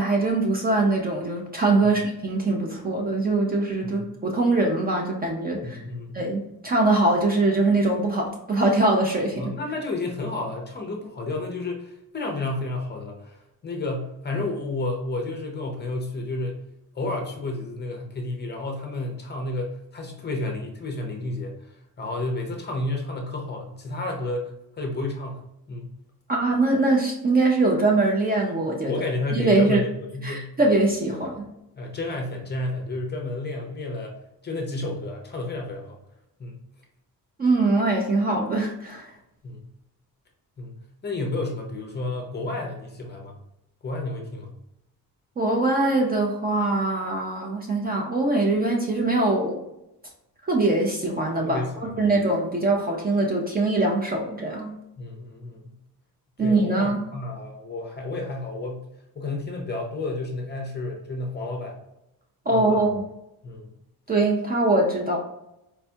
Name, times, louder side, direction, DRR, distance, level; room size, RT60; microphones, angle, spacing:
voice 1, 0.0-5.8 6.1-9.5 26.3-28.9 29.3-29.8 30.2-31.5 37.4-39.1 45.4-49.6 50.5-54.8 56.4-57.0 62.5-63.0 64.1-65.2, right 2 dB, 25° right, 0 dB, 0.4 m, -22 dB
voice 2, 5.6-6.2 9.4-16.6 16.9-25.9 28.9-30.5 31.8-34.2 34.4-36.0 36.4-36.6 39.4-39.7 40.6-43.3 43.8-44.5 51.4-52.1 55.0-55.7 56.4-58.9 59.2-61.8 62.5-62.9 63.4-63.7, left 2 dB, 30° left, 2 dB, 0.5 m, -31 dB
4.3 x 2.6 x 2.2 m, 0.85 s
cardioid pair, 170°, 37 cm